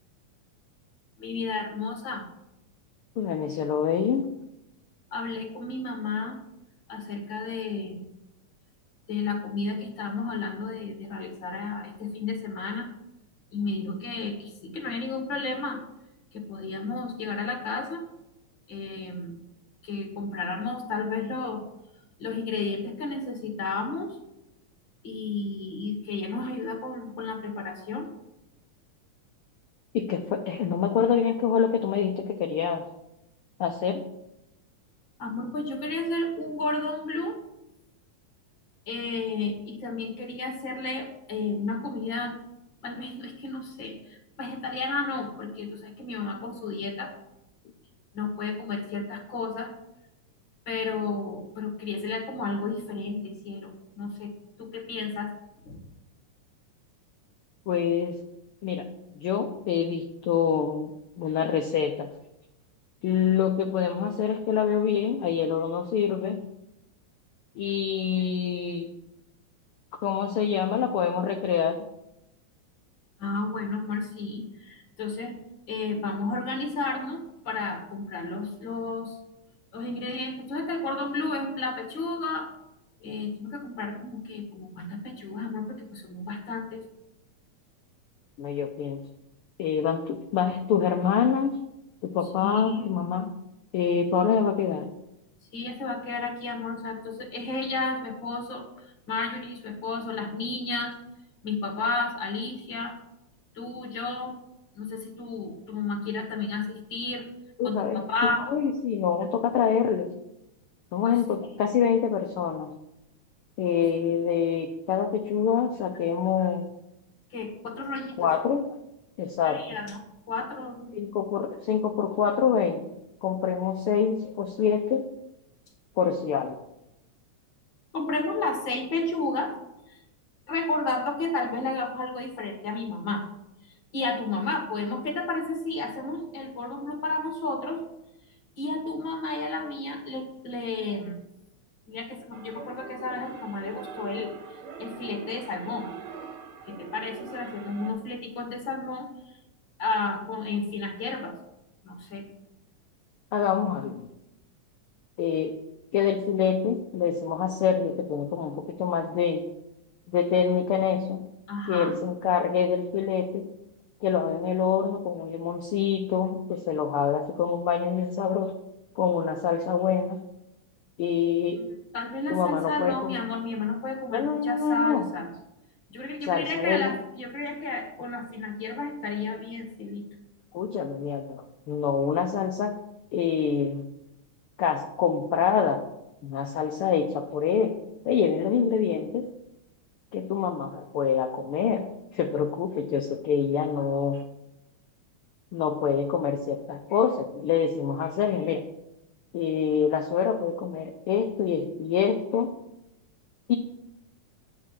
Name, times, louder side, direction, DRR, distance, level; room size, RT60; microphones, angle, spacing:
voice 1, 1.2-2.2 5.1-6.4 6.9-8.0 9.1-12.9 13.5-15.8 16.3-18.0 18.7-19.4 19.8-21.6 22.2-24.2 25.0-28.1 35.2-37.4 38.9-42.3 42.8-47.1 48.1-49.7 50.7-54.3 54.6-55.3 55.6-55.8 73.2-75.4 75.7-79.2 79.7-82.5 83.0-86.8 92.4-93.0 95.5-98.7 99.1-101.0 101.4-102.9 103.6-104.4 104.8-107.3 107.6-108.5 111.0-111.2 117.3-118.1 119.4-120.0 120.3-120.9 127.9-129.5 129.9-130.0 130.5-133.2 133.9-137.8 138.6-141.2 141.9-144.3 144.8-145.9 146.7-149.1 149.8-151.4 151.8-152.2 161.5-161.9 171.9-175.3 175.9-180.0, left 3 dB, 45° left, 3 dB, 2.2 m, -32 dB
voice 2, 3.2-4.3 29.9-32.8 33.6-34.0 57.7-58.1 58.6-58.9 59.2-60.9 61.2-62.1 63.0-66.4 67.6-68.9 70.0-71.8 88.4-89.0 89.6-91.6 92.0-93.3 93.7-94.9 107.6-110.1 110.9-112.7 113.6-116.6 118.2-118.6 119.2-119.6 120.9-122.8 123.2-125.1 126.0-126.6 153.3-154.1 155.2-155.5 155.9-159.4 160.1-161.2 161.7-163.4 164.0-168.5 169.0-170.2 171.0-171.6 172.3-173.2 174.1-175.1 176.3-176.9 180.5-182.7 183.1-183.8 184.6-185.8 186.2-187.8 188.0-189.3 190.1-194.2 195.5-198.6 199.3-202.5 203.5-203.6, left 7 dB, 80° left, 5 dB, 1.2 m, -26 dB
sound 1, 142.3-147.9, right 6 dB, 70° right, 2.2 m, -42 dB
9.8 x 4.8 x 7.4 m, 0.87 s
omnidirectional pair, 3.3 m